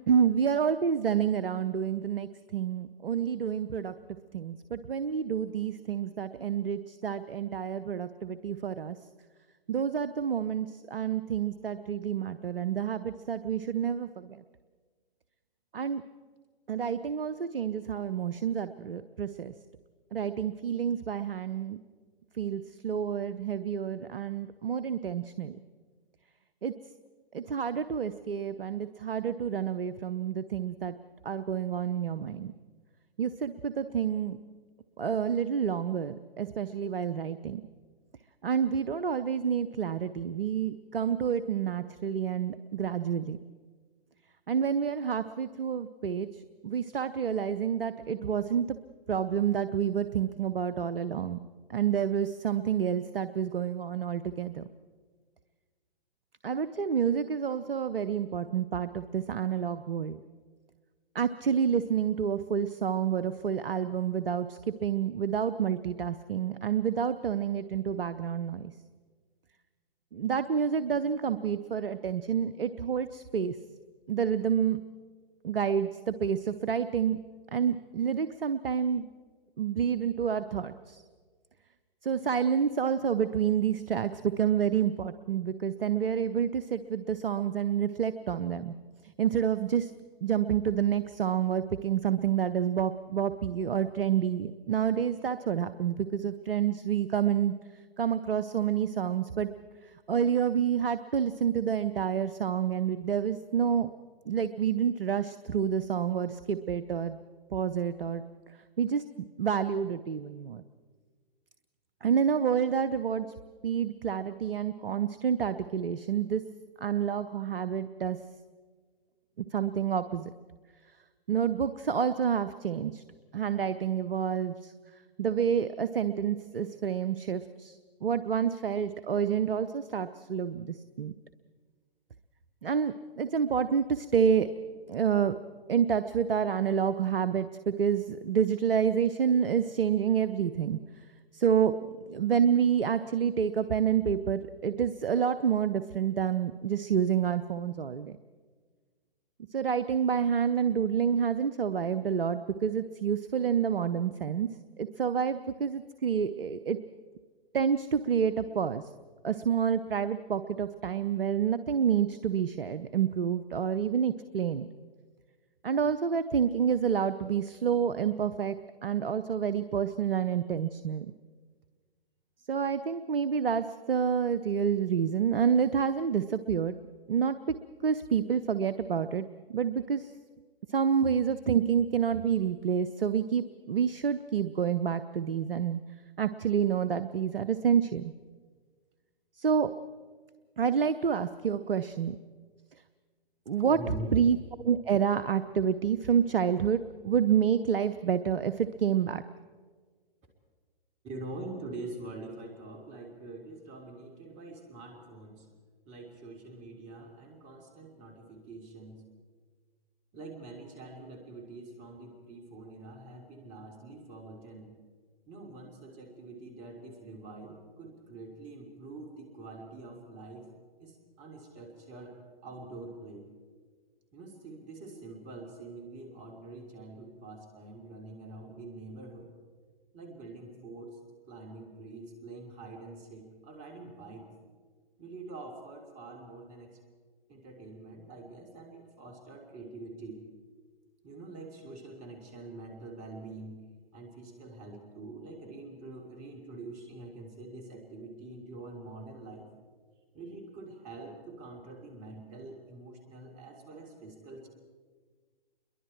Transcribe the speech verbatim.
We are always running around doing the next thing, only doing productive things. But when we do these things that enrich that entire productivity for us, those are the moments and things that really matter and the habits that we should never forget. And writing also changes how emotions are pr- processed. Writing feelings by hand feels slower, heavier, and more intentional. It's it's harder to escape and it's harder to run away from the things that are going on in your mind. You sit with a thing a little longer, especially while writing. And we don't always need clarity. We come to it naturally and gradually. And when we are halfway through a page, we start realizing that it wasn't the problem that we were thinking about all along, and there was something else that was going on altogether. I would say music is also a very important part of this analog world. Actually, listening to a full song or a full album without skipping, without multitasking, and without turning it into background noise. That music doesn't compete for attention, it holds space. The rhythm guides the pace of writing, and lyrics sometimes bleed into our thoughts. So silence also between these tracks become very important because then we are able to sit with the songs and reflect on them instead of just jumping to the next song or picking something that is bop, boppy or trendy. Nowadays, that's what happens because of trends. We come and come across so many songs, but earlier we had to listen to the entire song, and we, there was no like we didn't rush through the song or skip it or pause it, or we just valued it even more. And in a world that rewards speed, clarity, and constant articulation, this analog habit does something opposite. Notebooks also have changed. Handwriting evolves. The way a sentence is framed shifts. What once felt urgent also starts to look distant. And it's important to stay uh, in touch with our analog habits because digitalization is changing everything. So when we actually take a pen and paper, it is a lot more different than just using our phones all day. So writing by hand and doodling hasn't survived a lot because it's useful in the modern sense. It survived because it's crea- it tends to create a pause, a small private pocket of time where nothing needs to be shared, improved, or even explained. And also where thinking is allowed to be slow, imperfect, and also very personal and intentional. So I think maybe that's the real reason, and it hasn't disappeared. Not because people forget about it, but because some ways of thinking cannot be replaced. So we keep we should keep going back to these and actually know that these are essential. So I'd like to ask you a question. What pre-phone era activity from childhood would make life better if it came back? You know, in today's world, if I talk, like uh, it is dominated by smartphones, like social media and constant notifications. Like many childhood activities from the pre-phone era have been largely forgotten. You know, one such activity that, if revived, could greatly improve the quality of life is unstructured outdoor play. You know, sim- this is simple, seemingly ordinary childhood pastime running around the neighborhood, like building forts, climbing trees, playing hide and seek, or riding bikes. Really, it offered far more than ex- entertainment, I guess, and it fostered creativity. You know, like social connection, mental well-being, and physical health too. Like reintro- reintroducing, I can say, this activity into our modern life. Really, it could help to counter the mental, emotional, as well as physical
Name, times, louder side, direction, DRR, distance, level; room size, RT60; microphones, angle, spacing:
voice 1, 0.1-3.9 4.3-9.0 9.7-14.4 15.7-16.0 16.7-19.5 20.1-21.8 22.4-25.6 26.6-26.7 27.3-30.9 31.2-32.5 33.2-34.4 35.0-37.6 38.4-43.4 44.5-48.8 49.1-51.4 51.7-54.7 56.4-60.2 61.1-68.7 70.1-73.6 74.1-74.8 75.4-77.2 77.5-79.1 79.6-81.0 82.0-88.7 89.2-89.9 90.2-97.5 98.0-99.5 100.1-103.9 104.3-107.2 107.5-108.2 108.8-110.6 112.0-113.3 113.6-116.4 116.8-118.2 119.4-120.3 121.3-123.0 123.3-124.7 125.2-131.1 132.6-134.5 134.9-135.3 135.7-140.8 141.3-141.7 142.1-148.2 149.5-154.5 154.8-156.8 157.5-158.8 159.2-164.7 165.6-168.6 168.8-171.1 172.5-176.8 177.1-177.6 177.8-179.2 179.5-180.1 180.7-185.8 186.2-188.1 189.4-189.7 190.6-192.2 193.5-193.8 194.1-199.2, right 8 dB, 70° right, 13 dB, 0.8 m, -28 dB
voice 2, 193.6-194.2 201.0-205.5 205.8-209.0 210.1-214.8 215.2-220.5 220.8-223.3 224.1-229.3 229.9-231.0 231.3-234.3 235.0-236.8 237.3-240.3 241.0-243.6 243.9-249.5 250.1-254.5, right 2 dB, 25° right, 3 dB, 3.2 m, -45 dB
28.5 x 22.5 x 4.5 m, 1.5 s
figure-of-eight pair, 125°, 29 cm